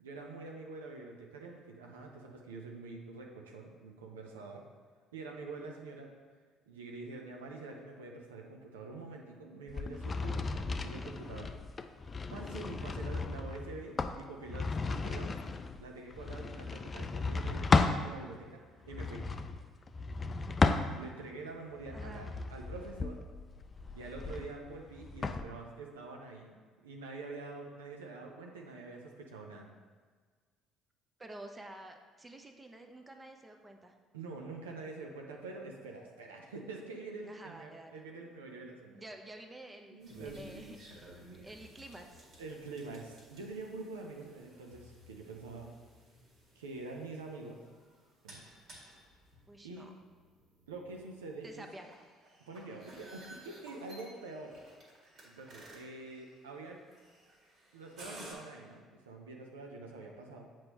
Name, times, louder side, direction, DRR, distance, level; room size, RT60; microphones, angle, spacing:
voice 1, 0.0-4.6 5.1-6.1 6.7-10.4 10.7-11.5 12.3-15.4 15.8-19.3 21.0-23.2 23.9-29.7 34.1-39.0 39.9-40.4 42.4-45.7 46.6-47.6 48.2-48.4 49.6-49.9 50.7-51.6 52.5-54.5 55.2-56.8 57.7-60.5, right 3 dB, 85° right, 1 dB, 0.6 m, -46 dB
sound 1, 9.7-18.0 18.8-21.3 21.8-25.4, left 4 dB, 35° left, 0.4 m, -34 dB
voice 2, 21.9-22.2 31.2-33.9 37.2-38.0 38.9-41.1 41.4-42.3 49.5-49.9 51.4-52.0, right 1 dB, 20° right, 4 dB, 0.7 m, -50 dB
sound 2, 40.0-58.3, right 1 dB, 55° right, 1.8 m, -55 dB
7.6 x 4.4 x 3.0 m, 1.5 s
hypercardioid pair, 55°, 0 cm